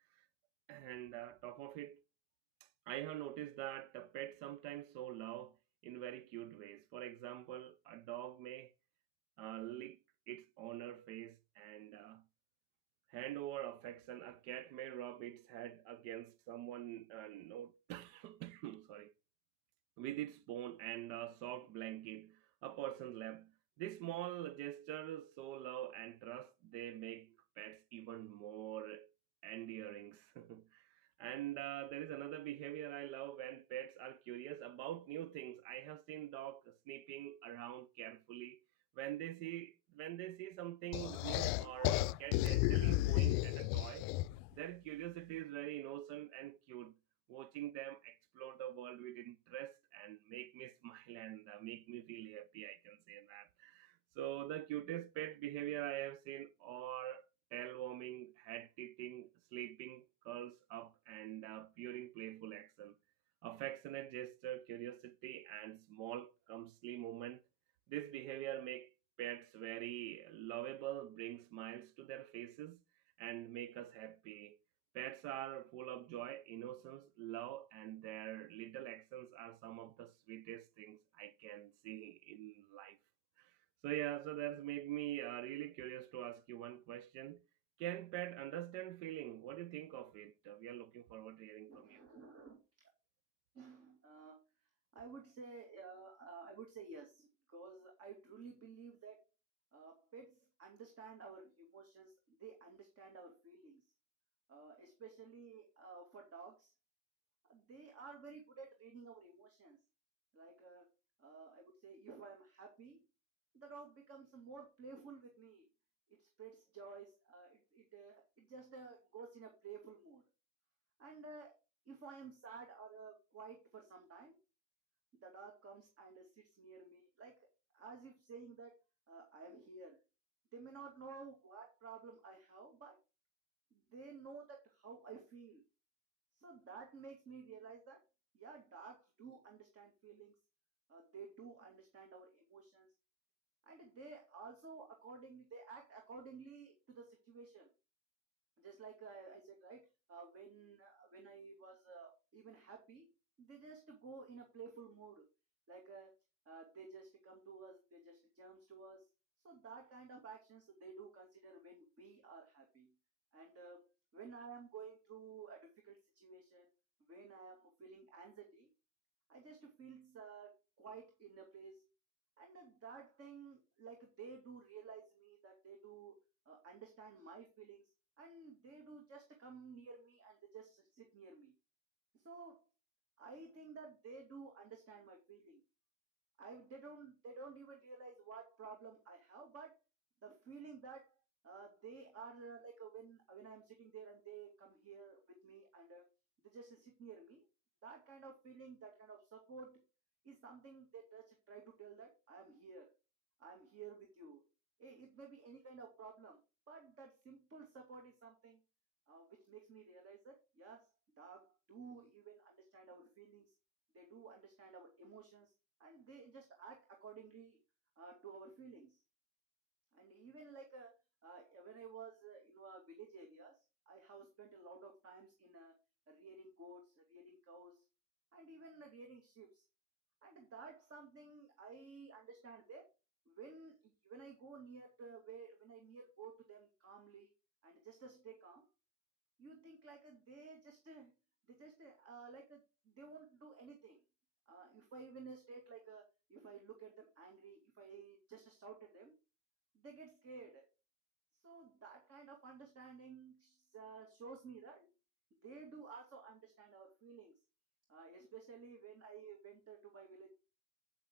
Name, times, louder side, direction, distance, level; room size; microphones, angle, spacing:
voice 1, 0.7-2.0 2.6-5.5 5.8-8.7 9.4-10.0 10.3-12.2 13.1-19.1 20.0-23.5 23.8-29.1 29.4-38.6 39.0-44.1 44.5-46.9 47.3-57.2 57.5-62.9 63.4-67.4 67.9-68.9 69.2-72.8 73.2-74.6 74.9-83.0 83.4-83.6 83.8-87.4 87.8-92.1, right 14 dB, 70° right, 0.6 m, -45 dB
sound 1, 40.9-44.5, left 18 dB, 70° left, 0.5 m, -33 dB
voice 2, 91.7-92.6 93.5-94.7 94.9-99.2 99.7-103.8 104.5-106.7 107.5-109.8 110.3-110.9 111.2-113.0 113.5-115.7 116.1-120.2 121.0-121.5 121.9-124.4 125.1-127.5 127.7-128.8 129.1-130.0 130.5-133.0 133.7-135.6 136.3-138.0 138.3-140.3 140.9-142.9 143.6-147.7 148.6-149.8 150.1-153.1 153.4-155.2 155.7-156.1 156.5-159.1 159.4-162.9 163.3-163.8 164.1-166.7 167.1-168.7 169.3-171.9 172.4-176.1 176.5-177.9 178.2-181.5 182.1-182.6 183.2-185.6 186.4-189.7 190.2-191.1 191.4-196.0 196.4-197.4 197.8-199.9 200.2-202.9 203.4-204.4 204.8-206.4 206.7-208.6 209.1-210.9 211.2-213.5 213.9-215.5 215.8-217.6 218.0-219.0 219.9-221.0 221.2-225.7 226.1-227.9 228.3-229.7 230.2-232.9 233.3-237.3 237.6-238.7 239.4-241.1 241.5-244.0 244.5-246.0 246.3-249.2 249.7-250.6 251.3-254.9 255.4-257.3 257.9-260.3, right 5 dB, 40° right, 2.4 m, -54 dB
8.6 x 7.8 x 3.6 m
supercardioid pair, 120°, 36 cm